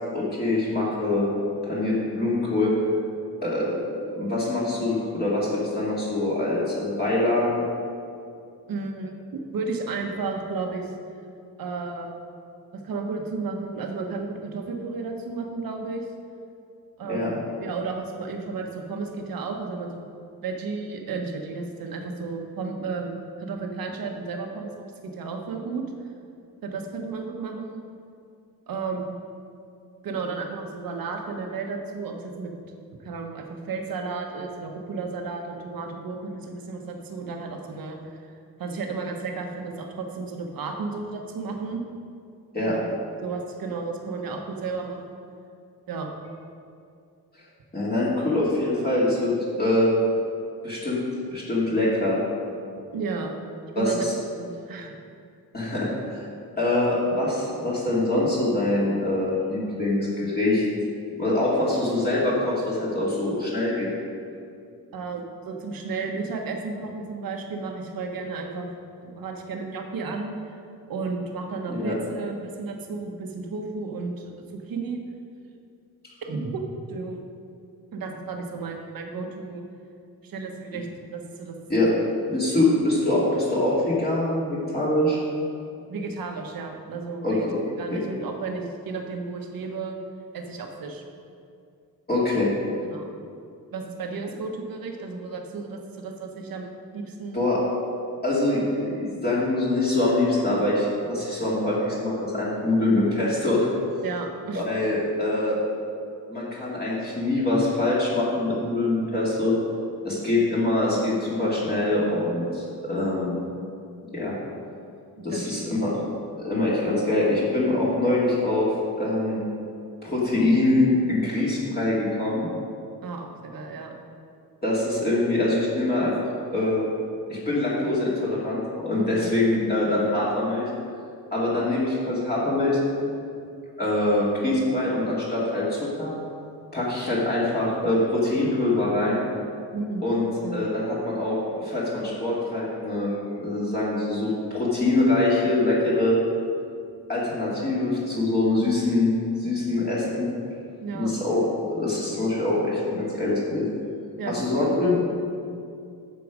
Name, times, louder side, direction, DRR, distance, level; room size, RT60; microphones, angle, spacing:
voice 1, 0.1-1.3 1.6-2.7 3.4-3.8 4.2-7.6 17.0-17.3 42.5-42.8 47.7-49.3 49.6-49.9 50.6-51.0 51.3-52.2 53.8-54.1 55.5-56.2 56.6-60.7 61.2-63.9 71.7-71.9 81.7-81.9 82.3-85.2 87.2-87.5 87.9-88.0 92.1-92.5 97.3-97.6 98.2-103.7 104.5-105.8 106.3-109.5 110.0-113.4 114.1-114.4 115.2-116.0 116.4-118.7 119.0-119.4 120.0-122.5 124.6-126.1 126.5-126.9 127.3-130.6 131.3-132.8 133.8-136.1 136.7-139.2 140.0-140.2 140.5-146.2 147.1-149.1 149.4-150.3 150.9-151.4 151.7-153.7 154.3-155.0, left 2 dB, 25° left, -7 dB, 2.4 m, -24 dB
voice 2, 8.7-9.1 9.5-10.9 11.6-12.2 12.7-16.0 17.0-20.1 20.4-25.8 26.6-27.8 28.7-29.2 30.0-32.5 33.0-38.3 38.6-41.8 42.6-45.2 45.9-46.1 52.9-53.4 53.7-54.0 54.4-54.9 64.9-68.7 69.0-70.6 70.9-75.0 76.3-76.6 76.9-77.2 77.9-79.6 80.2-80.9 81.1-81.6 81.9-82.0 82.6-82.7 85.9-87.4 87.8-90.0 90.3-91.0 92.8-93.1 93.7-97.4 104.0-104.6 115.2-115.5 123.0-123.9 128.9-129.3 139.7-140.1 140.4-140.6 150.8-151.1 154.2-154.7, right 4 dB, 60° right, 2 dB, 1.3 m, -33 dB
9.6 x 6.8 x 5.1 m, 2.4 s
cardioid pair, 105°, 39 cm